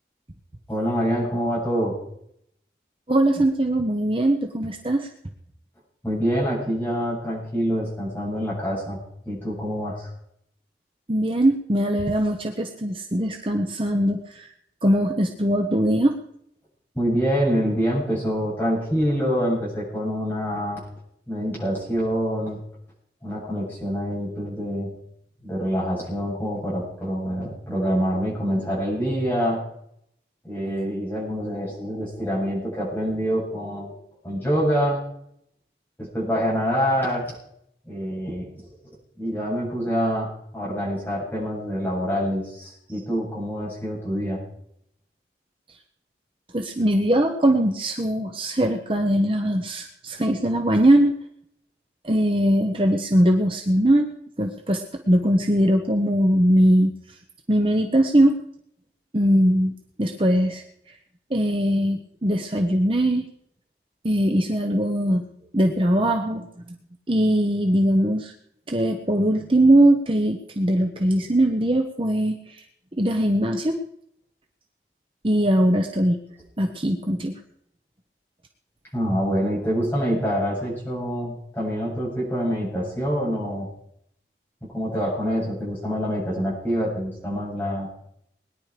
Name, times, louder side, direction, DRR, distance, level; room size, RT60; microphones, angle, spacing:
voice 1, 0.7-2.0 6.0-9.0 9.3-10.1 16.9-20.8 21.3-22.6 23.2-24.9 25.4-29.6 30.4-34.0 34.2-35.0 36.0-37.3 37.9-38.5 39.2-40.3 40.5-44.4 78.9-83.7 84.6-87.9, equal, 10° left, -6 dB, 7.8 m, -26 dB
voice 2, 3.1-5.1 11.1-14.5 14.8-16.1 46.5-51.1 52.0-54.1 54.4-56.9 57.5-58.3 59.1-59.7 60.0-60.6 61.3-63.3 64.0-65.2 65.5-66.8 67.1-68.3 68.7-72.6 73.0-73.8 75.2-76.2 76.6-77.3, right 1 dB, 30° right, 4 dB, 1.0 m, -21 dB
21.5 x 10.5 x 5.1 m, 0.73 s
head